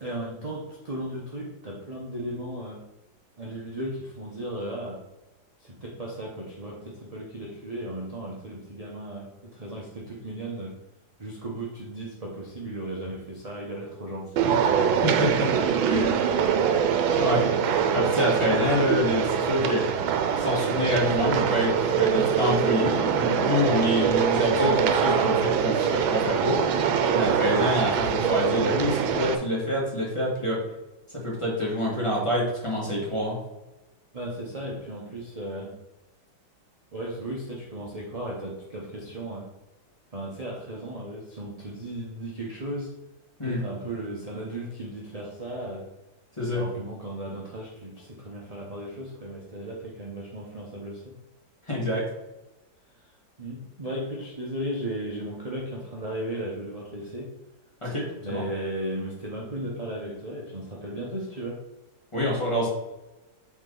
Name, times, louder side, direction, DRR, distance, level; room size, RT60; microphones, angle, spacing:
voice 1, 0.0-2.8 3.4-5.0 5.6-10.8 11.2-15.4 15.7-16.6 34.1-35.8 36.9-39.5 40.1-42.9 43.4-45.9 46.5-51.1 53.0-53.1 53.4-57.3 58.2-61.7, right 1 dB, 30° right, -3 dB, 0.7 m, -36 dB
sound 1, 14.4-29.4, right 7 dB, 85° right, 1.4 m, -24 dB
voice 2, 15.0-15.5 15.9-16.1 17.2-17.5 17.9-19.9 20.4-26.6 27.1-30.6 31.1-33.4 43.4-43.6 46.4-46.7 51.7-52.1 57.8-58.4 62.1-62.7, left 1 dB, 15° left, -4 dB, 1.6 m, -26 dB
8.4 x 3.9 x 3.9 m, 1.0 s
omnidirectional pair, 2.1 m